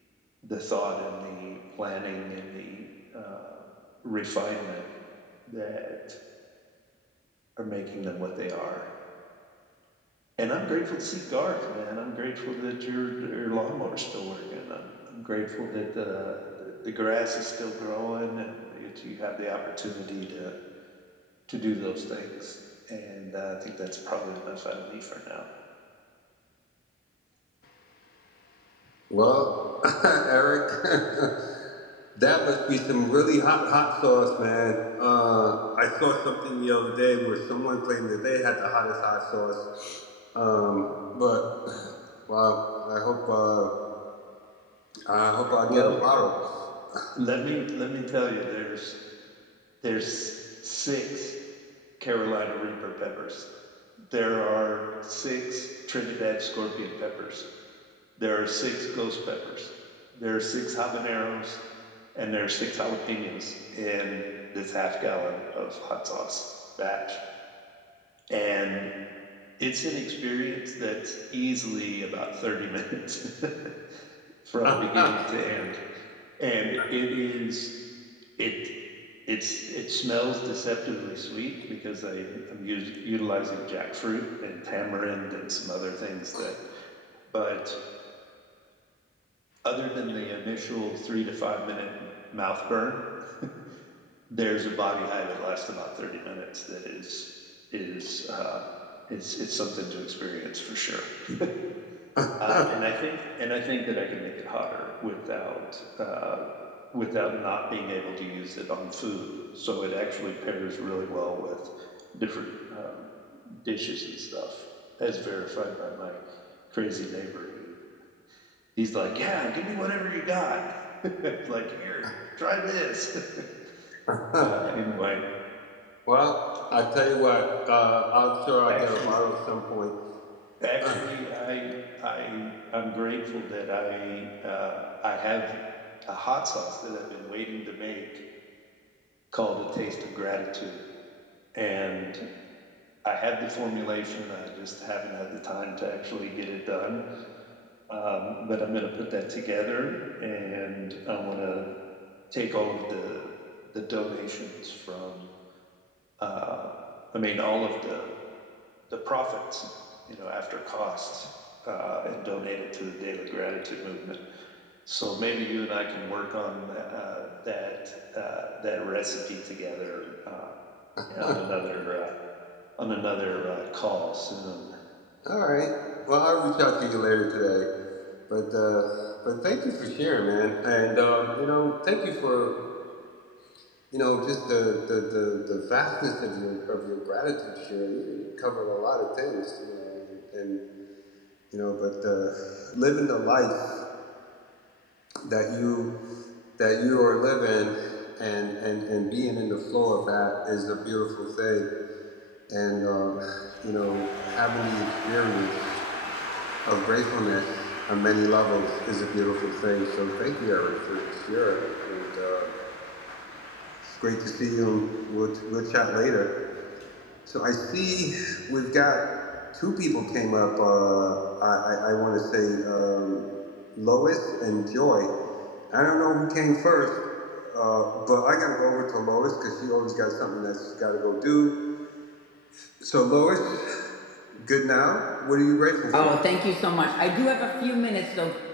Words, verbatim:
the thought and the planning and the uh, refinement that are making them what they are. And I'm grateful to see Garth, man. I'm grateful that your, your lawnmower's still working. I'm, I'm grateful that uh, the grass is still growing and that you have the opportunity to to do those things. And uh, I think that's probably enough out of me for now. Well, Eric, that must be some really hot, hot sauce, man. Uh, I saw something the other day where someone claimed that they had the hottest hot sauce. Um, but, well, I hope, uh, I hope I get well, a bottle. Let me, let me tell you, there's, there's six Carolina Reaper peppers. There are six Trinidad Scorpion peppers. There are six ghost peppers. There are six habaneros, and there are six jalapenos in this half gallon of hot sauce batch. And it's an experience that's easily about thirty minutes from beginning to end. And it is, it, it's, it smells deceptively sweet because I, I'm us, utilizing jackfruit and tamarind and some other things that, but other than the initial three to five minute mouth burn, there's a body high that lasts about thirty minutes that is, is, uh, it's, it's something to experience for sure. uh, and I think, and I think that I can make it hotter without, uh, without not being able to use it on food. So it actually pairs really well with different um, dishes and stuff, as verified by my crazy neighbor. He's like, yeah, give me whatever you got. It's like, here, try this. uh, anyway. Well, I tell you what, uh, I'm sure I'll get a bottle at some point. Actually, I, I, I'm grateful that I, uh, I have a hot sauce that I've been waiting to make called A Taste of Gratitude. And I have the formulation, I just haven't had the time to actually get it done. Um, but I'm going to put that together, and I want to take all of the, the donations from, uh, I mean, all of the, the profits, you know, after costs, uh, and donate it to the Daily Gratitude Movement. So maybe you and I can work on uh, that uh, that recipe together uh, on another uh, on another uh, call soon. All right. Well, I'll reach out to you later today. But uh, but thank you for sharing, man. And uh, you know, thank you for you know just the the, the, the vastness of your of your gratitude share. You covered a lot of things, you know, and you know, but uh, living the life that you that you are living and, and, and being in the flow of that is a beautiful thing. And uh, you know, having the experience of gratefulness on many levels is a beautiful thing. So thank you, Eric, for sharing. And uh, it's great to see you. We'll, we'll chat later. So I see we've got two people came up. Uh, I, I want to say um, Lois and Joy. I don't know who came first, uh, but I got to go over to Lois because she always got something that she's got to go do. So Lois, good now. What are you grateful for? Oh, thank you so much. I do have a few minutes, so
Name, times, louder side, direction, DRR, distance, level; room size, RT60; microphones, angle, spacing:
voice 1, 0.4-2.9 3.1-3.7 4.0-4.8 5.5-6.2 7.6-8.9 10.4-20.6 21.5-22.6 22.9-25.5 45.7-46.0 47.2-48.9 49.8-50.3 50.6-51.4 52.0-53.4 54.1-57.4 58.2-59.7 60.1-61.6 62.1-64.2 64.5-66.5 66.8-67.2 68.3-68.9 69.6-73.5 73.9-74.1 74.5-76.1 76.4-77.7 78.4-78.6 79.3-86.9 87.3-87.8 89.6-91.9 92.3-93.3 93.7-93.8 94.3-97.3 97.7-98.6 99.1-101.5 102.4-106.5 106.9-109.3 109.5-111.9 112.1-114.6 115.0-116.2 116.7-117.8 118.8-120.6 121.0-122.1 122.4-123.2 123.6-123.9 124.4-125.2 128.7-129.2 130.6-135.6 136.1-138.1 139.3-140.8 141.5-142.3 143.0-147.5 147.9-151.7 152.3-153.2 153.7-155.3 156.2-156.8 157.1-158.1 158.9-159.7 160.1-161.3 161.6-164.6 164.9-170.6 171.1-172.1 172.8-174.8, right 1 dB, 25° right, 0 dB, 1.7 m, -32 dB
voice 2, 29.1-29.5 29.8-31.7 32.2-40.0 40.3-40.9 41.1-41.9 42.3-43.7 44.9-46.3 46.9-47.2 74.6-75.1 86.3-86.5 102.2-102.6 124.1-124.5 126.1-126.4 126.7-129.9 130.8-131.0 171.0-171.4 175.2-175.7 176.1-177.7 178.3-182.5 183.9-190.6 191.5-193.8 195.2-195.9 196.6-201.7 202.5-205.8 206.6-212.6 213.8-216.3 217.3-219.0 219.5-223.2 223.8-225.1 225.7-226.9 227.3-231.5 232.6-233.9 234.3-236.2, left 1 dB, 60° left, 4 dB, 1.3 m, -25 dB
sound 1, 203.4-219.4 219.7-220.2, left 1 dB, 80° left, 4.4 m, -38 dB
voice 3, 235.9-238.3, left 2 dB, 30° left, 2 dB, 0.8 m, -24 dB
24.0 x 10.5 x 4.2 m, 2.3 s
head